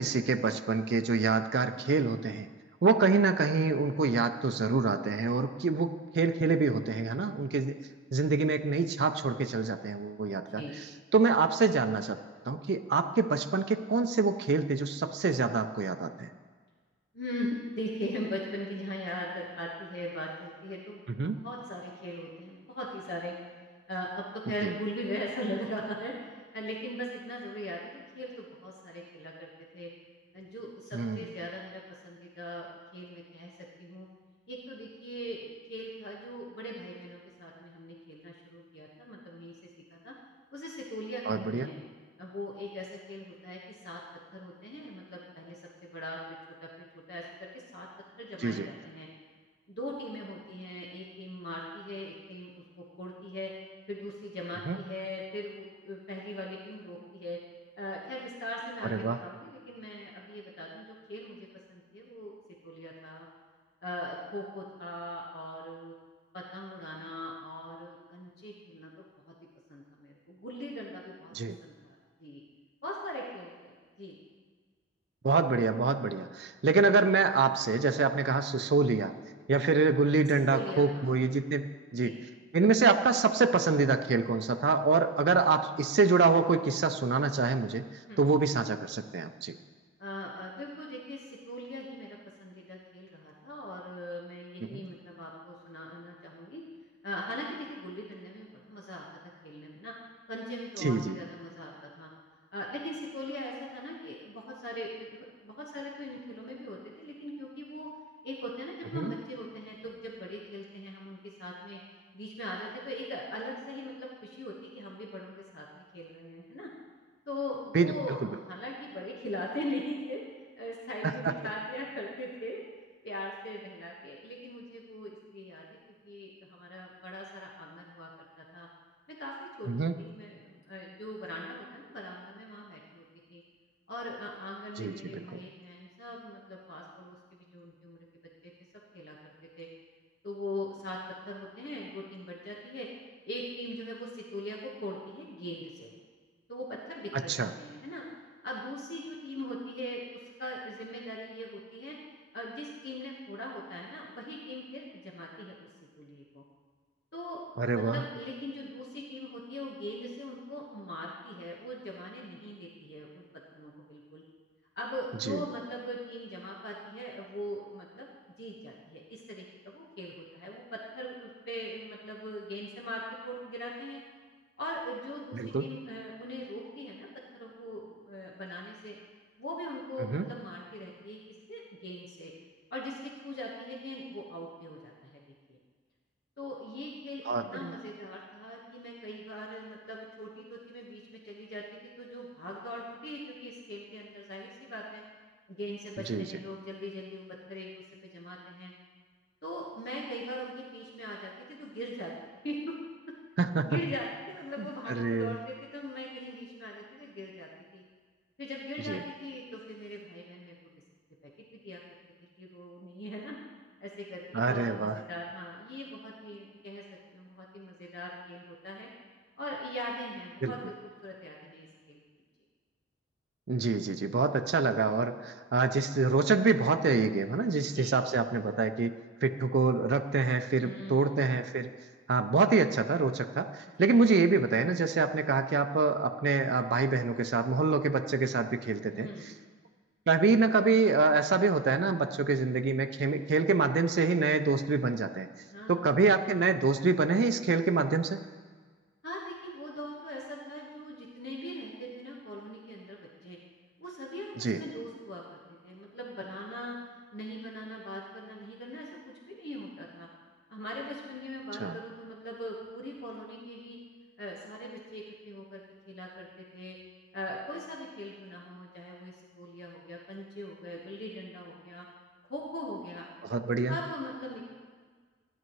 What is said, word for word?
किसी के बचपन के जो यादगार खेल होते हैं, वो कहीं न कहीं उनको याद तो ज़रूर आते हैं और कि वो खेल खेले भी होते हैं, है ना? उनके ज़ि ज़िंदगी में एक नई छाप छोड़ के चले जाते हैं वो वो यादगार। जी। तो मैं आपसे जानना चाहता हूँ कि आपके बचपन के कौन से वो खेल थे जो सबसे ज़्यादा आपको याद आते हैं? हुँ, देखिए बचपन की जहाँ याद आती है, बात चलती है तो हुँ, हुँ। बहुत सारे खेल होते हैं, बहुत ही सारे। अ, अब तो ख़ैर जी। भूल भी गए ऐसा लग रहा है। अ, लेकिन बस इतना ज़रूर याद है कि खेल तो बहुत सारे खेला करते थे। अ, जो सबसे हुँ, ज़्यादा मेरा पसंदीदा खेल मैं कह सकती हूँ, एक तो देखिए खेल था जो बड़े भाई-बहनों के साथ में हमने खेलना शुरू किया था, मतलब वहीं से सीखा था। उसे सितोलिया बहुत कहते बढ़िया। हैं। अ, वो एक ऐसा खेल होता है कि सात पत्थर होते हैं, मतलब पहले सबसे बड़ा, फिर छोटा, फिर छोटा, ऐसे करके सात पत्थर जी, जमाए जी। जाते हैं। दो टीमें होती हैं, एक टीम मारती है, एक टीम उसको फोड़ती है, फिर दूसरी हुँ, जमाती हुँ। है, फिर वो अ, पहली वाली टीम रोकती है। अ, ख़ैर विस्तार से मैं अरे आगे वाह! बताऊँगी, लेकिन मैं अभी ये बता दूँ जो खेल मुझे पसंद थे वो सितोलिया था, अ, खो-खो था और पतंग उड़ाना और कंचे खेलना तो बहुत ही पसंद था मेरे को। गुल्ली-डंडा भी बहुत जी। पसंद था। जी, बहुत सारे खेल थे। जी। बहुत बढ़िया, बहुत बढ़िया। लेकिन अगर मैं आपसे जैसे आपने कहा सिसोलिया या फिर गुल्ली-डंडा, सितोलिया, खो-खो हाँ। ये जितने जी, जी। इनमें से आपका सबसे पसंदीदा खेल कौन-सा था? और अगर आप इससे जुड़ा हुआ कोई किस्सा सुनाना चाहें मुझे, तो हुँ। वो भी साझा कर सकते हैं आप। जी। अ अ, बिल्कुल देखिए सितोलिया ही मेरा पसंदीदा खेल रहा था और अ, मैं हुँ, यही हुँ। मतलब आपको सुनाना चाहूँगी। अ, हालाँकि देखिए गुल्ली-डंडे में भी बड़ा मज़ा आता था खेलने में ना, कंचे में तो जी, और भी जी। ज़्यादा मज़ा आता था। अ, लेकिन सितोलिया ऐसा था ना कि बहुत सारे अ अ, बहुत सारे तो इन खेलों में भी होते थे, लेकिन क्योंकि वो एक होते हैं ना जब हुँ, हम हुँ। बच्चे होते हैं तो जब बड़े खेलते हैं हम उनके साथ में बीच में आ जाते हैं तो एक अलग सा ही मतलब खुशी होती है कि हम भी बड़ों के साथ में खेल रहे हैं, है ना? तो बिल बिल्कुल, वो बिल्कुल। हालाँकि बड़े खिलाते नहीं थे, अ, साइड में बिठा दिया करते थे, प्यार से बहला के। लेकिन मुझे वो इसलिए याद है क्योंकि हमारा बड़ा सारा आँगन हुआ करता था। मैं काफ़ी हुँ, छोटी हुँ। थी, मैं अम, अ, जो वरांडा होता है ना बरामदा में वहाँ बैठी होती थी और अ, आँगन में जी, जी, मेरे बिल्कुल। भाई-बहन सब मतलब पास-पड़ोस के भी जो उनकी उम्र के बच्चे थे सब खेला करते थे। तो वो सात पत्थर होते हैं, दो टीम बँट जाती है, एक टीम जो है वो सितोलिया को फोड़ती है गेंद से। तो वो पत्थर बिखर अच्छा। जाते हैं, है ना? अब दूसरी जो टीम होती है उसका ज़िम्मेदारी ये होती है, अ, जिस टीम ने फोड़ा होता है ना वही टीम फिर जमाती है उस सितोलिए को। तो अरे वाह! मतलब लेकिन जो दूसरी टीम होती है वो गेंद से उनको मारती है, वो जमाने नहीं देती है उन पत्थरों को बिल्कुल। अब जी। जो मतलब टीम जमा पाती है वो मतलब जीत जाती है, इस तरीके का वो खेल होता है। वो पत्थर अ, पे मतलब गेंद से मार के फोड़ गिराते हैं और जो दूसरी बिल्कुल। टीम अ, उन्हें रोकती है ना पत्थरों को अ, बनाने से, वो भी उनको हुँ, हुँ। मतलब मारती रहती है, किससे? गेंद से और जिसके छू जाती है गेंद वो आउट भी हो जाता है देखिए। तो ये खेल बहुत इतना बढ़िया। मज़ेदार था कि मैं कई बार मतलब छोटी तो थी, मैं बीच में चली जाती थी, तो जो भाग-दौड़ होती है क्योंकि इस खेल के अंदर ज़ाहिर-सी बात है, गेंद से बचते जी, हैं जी। लोग, जल्दी-जल्दी वो पत्थर एक-दूसरे पे जमाते हैं। तो मैं कई बार उनके बीच में आ जाती थी, तो गिर जाती थी। गिर जाती थी मतलब वो अरे! भागते-दौड़ते थे, तो मैं कहीं बीच में आ जाती थी, गिर जाती थी। फिर जब गिर जी। जाती थी, तो फिर मेरे भाई-बहन मेरे को बिस्किट के पैकेट भी दिया करते थे कि रो नहीं, है ना? ऐसे करके बहुत अरे वाह! मज़ेदार, हाँ, ये बहुत ही कह सकती हूँ बहुत ही मज़ेदार खेल होता है और यादें हैं, बहुत बिल्कुल। खूबसूरत यादें हैं इस खेल की। जी। जी, जी, जी, बहुत अच्छा लगा और अ, जिस रोचक भी बहुत है ये गेम, है ना? जिस जी। हिसाब से आपने बताया कि पिट्ठू को रखते हैं, फिर तोड़ते हुँ। हैं, फिर हाँ, बहुत ही अच्छा था, रोचक था। जी। लेकिन मुझे ये भी बताइए ना, जैसे आपने कहा कि आप अ, अपने अ, भाई-बहनों के साथ, मोहल्लों के बच्चे के साथ भी खेलते थे। हुँ। कभी ना कभी अ, ऐसा भी होता है ना बच्चों की ज़िंदगी में खेम खेल के माध्यम से ही नए दोस्त भी बन जाते हैं। तो हाँ। कभी आपके नए दोस्त भी बने हैं इस खेल के माध्यम से? हाँ, देखिए वो दौर तो ऐसा था जो जितने भी रहते थे ना कॉलोनी के अंदर बच्चे, वो सभी आपस जी। में दोस्त हुआ करते थे। मतलब बनाना, नहीं बनाना, बात करना, नहीं करना ऐसा कुछ भी नहीं होता था। हमारे बचपन की मैं बात अच्छा। करूँ तो मतलब पूरी कॉलोनी के ही अ, सारे बच्चे इकट्ठे होकर के खेला करते थे। अ, कोई सा भी खेल क्यों ना हो, चाहे वो सितोलिया हो गया, कंचे हो गए, गिल्ली डंडा हो गया, खो-खो हो गया, बहुत बढ़िया। सब मतलब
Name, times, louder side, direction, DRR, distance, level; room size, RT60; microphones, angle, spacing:
voice 1, 0.0-2.5 2.8-5.9 6.1-7.8 8.1-10.4 11.1-12.2 12.4-16.3 21.2-21.4 24.6-24.7 30.9-31.2 41.3-41.7 48.4-48.7 54.7-54.8 58.9-59.2 71.3-71.6 75.2-79.1 79.5-82.1 82.5-87.8 88.2-89.5 94.7-94.8 100.8-101.2 108.9-109.1 117.7-117.9 129.7-129.9 134.8-135.4 147.3-147.5 157.6-158.0 165.3-165.4 175.4-175.7 180.0-180.3 187.3-187.7 196.1-196.2 203.4-203.8 204.6-205.3 208.9-209.0 214.3-214.9 220.4-220.5 223.5-228.9 229.2-231.7 232.1-233.5 233.8-239.1 240.1-245.3 245.7-248.2 254.4-254.6 261.6-261.8 273.3-273.8, right 4 dB, 65° right, 8 dB, 0.4 m, -26 dB
voice 2, 17.1-23.3 23.9-29.9 30.3-33.5 33.8-34.1 34.5-39.6 39.9-40.1 40.5-41.8 42.2-44.0 44.3-46.7 47.1-47.9 48.2-49.1 49.7-53.5 53.9-57.4 57.8-62.3 62.6-63.3 63.8-65.9 66.3-69.3 69.7-71.3 71.6-72.4 72.8-74.1 80.5-81.1 82.0-82.2 88.1-88.2 90.0-96.6 97.0-99.9 100.3-102.1 102.5-107.9 108.2-111.8 112.1-116.7 117.3-120.2 120.6-122.6 123.0-128.7 129.2-129.7 130.0-133.0 133.3-133.4 133.9-138.0 138.4-138.5 138.9-139.7 140.2-141.0 141.2-142.9 143.3-145.9 146.5-148.0 148.4-152.0 152.3-155.6 156.0-156.4 157.1-163.3 163.5-164.2 164.8-168.1 168.4-174.0 174.6-177.1 177.3-179.0 179.4-181.2 181.5-182.3 182.7-185.2 185.5-185.6 186.4-195.0 195.5-197.2 197.5-198.7 199.4-202.1 202.4-202.7 203.6-207.8 208.4-210.7 211.2-211.8 212.4-213.4 213.8-216.8 217.1-218.9 219.4-220.6 221.0-222.0 227.7-227.9 230.6-231.1 233.8-233.9 238.9-239.3 245.5-245.8 249.0-253.4 253.8-256.8 257.1-260.1 260.5-263.8 264.2-265.6 265.9-266.8 267.1-271.9 272.2-273.0 273.7-274.4, equal, 60° left, -3 dB, 1.4 m, -41 dB
16.0 x 10.5 x 3.1 m, 1.5 s
head